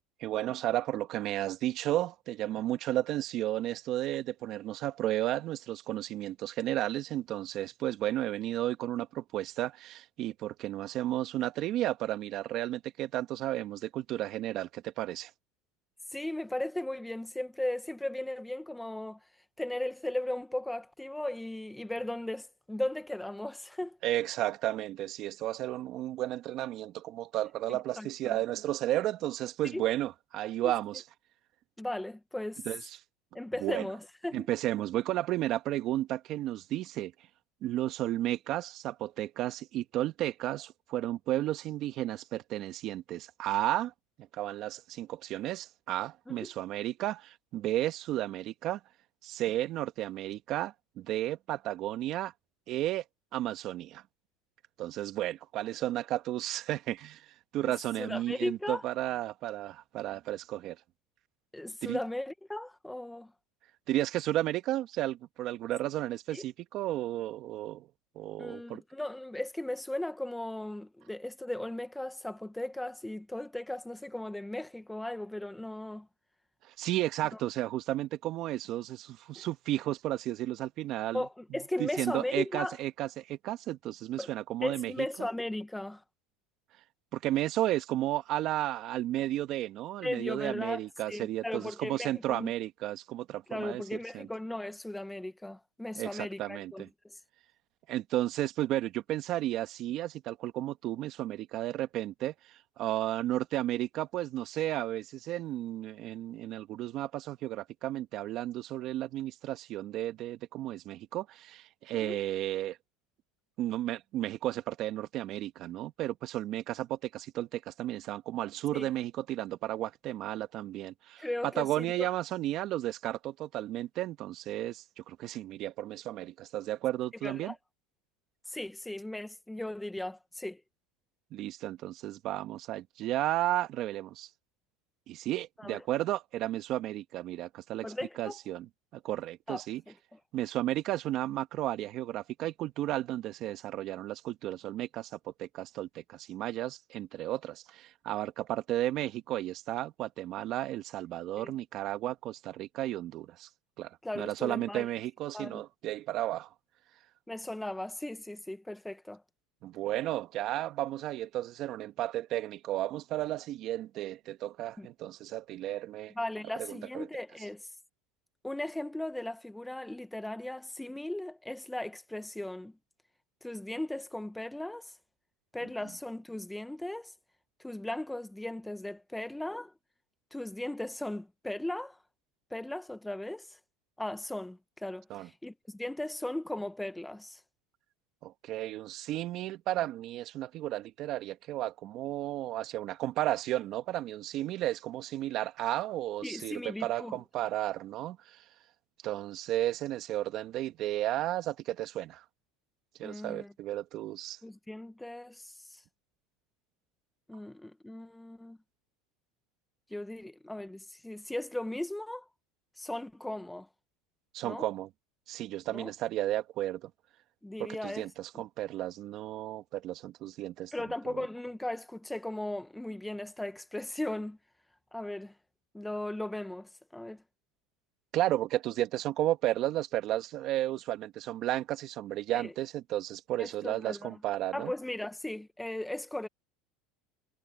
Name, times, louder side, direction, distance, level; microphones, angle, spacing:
voice 1, 0.2-15.3 24.0-31.0 32.6-32.8 33.6-33.9 34.3-37.1 37.6-43.9 44.3-48.8 49.2-52.3 52.7-53.0 53.3-54.0 54.8-57.2 57.5-60.8 61.8-62.0 63.9-67.9 68.1-68.8 76.8-81.2 81.8-85.1 87.1-93.8 94.1-94.3 96.0-96.9 97.9-112.8 113.6-121.2 121.6-127.5 131.3-134.3 135.1-137.9 138.2-139.8 140.3-153.5 153.8-156.5 159.6-166.1 166.6-167.1 185.1-185.3 188.2-198.4 199.0-202.2 203.0-204.4 214.3-214.9 215.3-216.9 217.6-220.7 221.1-221.3 228.1-234.7, right 14 dB, 50° right, 1.7 m, -33 dB
voice 2, 16.1-19.2 19.6-24.0 27.7-28.4 29.7-29.8 31.8-32.6 33.3-34.5 46.3-46.5 57.7-58.8 61.5-63.3 66.3-66.4 68.4-76.1 79.3-79.4 81.1-82.8 84.2-84.3 84.6-86.0 90.0-90.8 91.1-92.5 93.5-97.2 111.9-112.2 118.7-118.9 121.2-122.1 127.2-127.6 128.5-130.6 135.6-135.8 137.8-138.4 139.5-139.9 151.4-151.5 154.0-154.9 155.3-155.6 157.3-159.2 164.8-164.9 166.1-167.7 168.4-172.7 173.4-174.9 175.5-177.1 177.6-179.7 180.3-182.0 182.5-183.6 184.0-187.4 196.2-197.2 203.0-203.5 204.4-205.5 207.3-208.6 209.9-212.3 212.8-213.7 214.4-214.7 215.7-215.9 217.4-218.1 218.3-218.4 220.7-224.4 224.9-225.3 225.7-227.2 232.3-232.5 233.4-234.2 234.5-236.3, left 1 dB, 5° left, 1.3 m, -37 dB
supercardioid pair, 110°, 0 cm